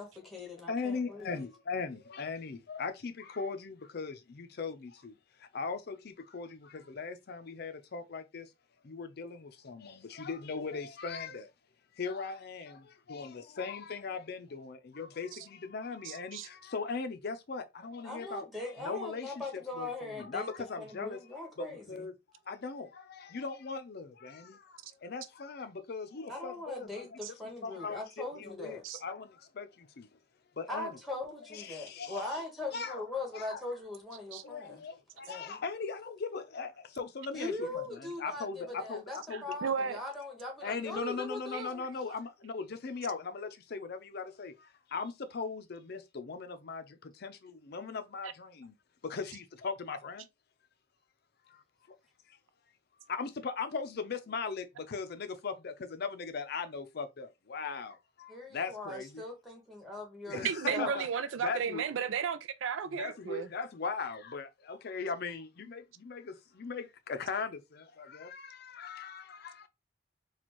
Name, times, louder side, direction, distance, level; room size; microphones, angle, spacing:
voice 1, 0.0-1.5 18.0-22.1 26.3-28.8 30.7-34.8 35.3-35.6 37.3-41.9 58.3-61.0, left 2 dB, ahead, 1.1 m, -41 dB
voice 2, 0.7-8.5 8.8-11.5 12.0-18.5 18.8-19.4 19.8-21.2 21.6-22.1 22.5-27.2 27.6-28.0 28.4-30.1 30.6-31.0 31.5-32.4 32.7-33.0 33.3-33.6 34.4-37.8 38.2-39.0 39.3-39.4 40.6-48.7 49.0-50.3 51.5-51.6 52.3-52.4 53.1-59.2 60.3-61.1 61.4-61.8 62.8-69.7, left 4 dB, 55° left, 0.5 m, -39 dB
voice 3, 16.1-16.5 28.8-29.0 34.3-34.4 39.6-40.0 60.4-63.5, right 7 dB, 80° right, 0.4 m, -33 dB
4.3 x 2.4 x 2.9 m
head